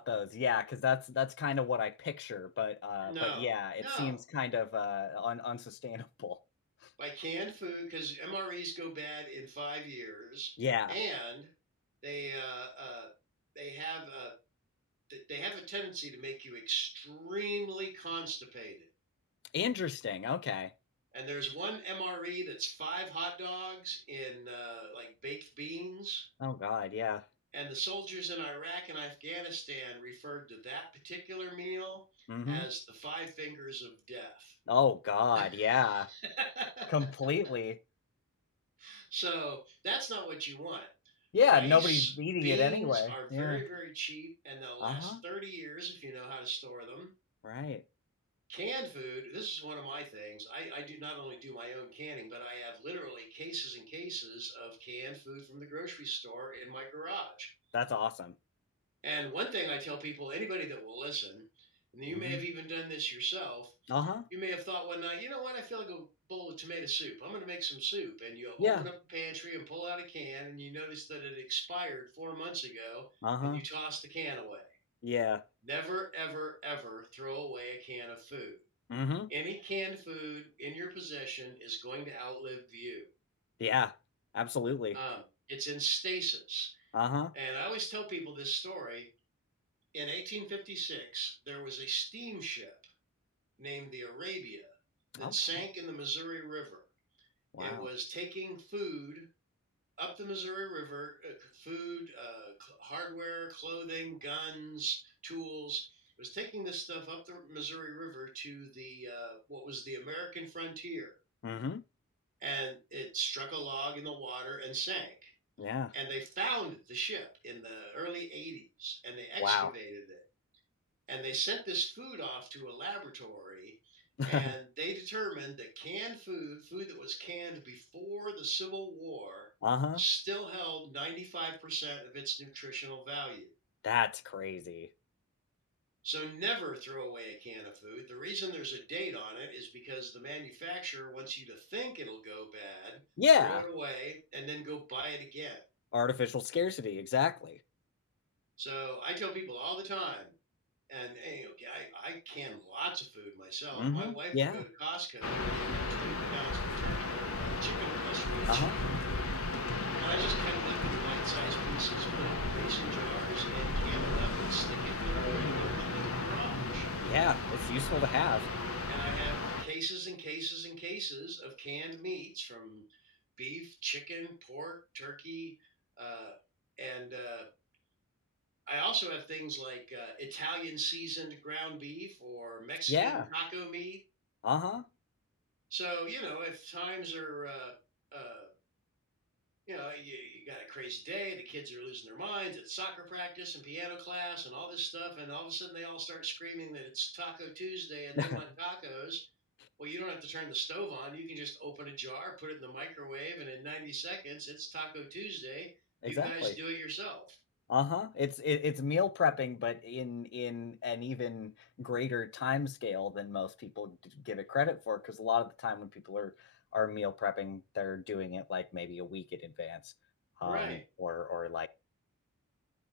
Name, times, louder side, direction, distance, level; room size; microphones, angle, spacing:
voice 1, 0.0-6.4 10.6-10.9 19.5-20.7 26.4-27.2 32.3-32.7 34.7-36.1 36.9-37.8 41.3-43.6 44.8-45.2 47.4-47.8 57.7-58.3 62.2-62.4 63.9-64.3 68.6-68.9 73.2-73.6 75.0-75.4 78.9-79.3 83.6-83.9 84.3-85.0 86.9-87.3 95.1-95.3 97.5-97.9 111.4-111.8 115.6-115.9 119.4-119.7 124.2-124.5 129.6-130.0 133.8-134.9 143.2-143.6 145.9-147.6 153.8-154.6 158.5-158.7 167.0-168.5 182.9-183.2 184.4-184.8 198.2-198.4 206.0-206.6 207.7-216.3 216.7-219.8 220.4-221.7, left 7 dB, 55° left, 0.4 m, -32 dB
voice 2, 3.0-3.5 3.8-4.2 7.0-10.5 10.9-11.5 12.0-13.1 13.5-14.3 15.1-18.8 21.1-26.3 27.5-32.0 32.5-34.5 35.3-36.9 38.8-40.9 41.5-42.1 42.4-47.1 48.5-57.5 59.0-61.7 61.9-63.7 64.3-73.0 73.4-74.7 75.6-78.6 79.3-83.1 84.9-85.2 85.5-86.7 87.3-89.1 89.9-92.7 93.6-94.7 95.2-96.8 97.6-99.3 100.0-111.1 112.4-115.3 115.9-120.2 121.1-129.5 129.9-133.5 136.0-143.0 143.4-145.6 148.6-150.3 150.9-158.8 160.0-166.9 168.9-172.8 173.4-175.5 176.0-176.3 176.8-177.5 178.7-184.0 185.7-187.7 188.1-188.5 189.7-199.3 199.8-205.7 206.0-207.2 220.4-220.8, right 3 dB, 40° right, 3.4 m, -39 dB
sound 1, 155.2-169.6, left 2 dB, 90° left, 1.5 m, -34 dB
15.5 x 5.3 x 2.8 m
head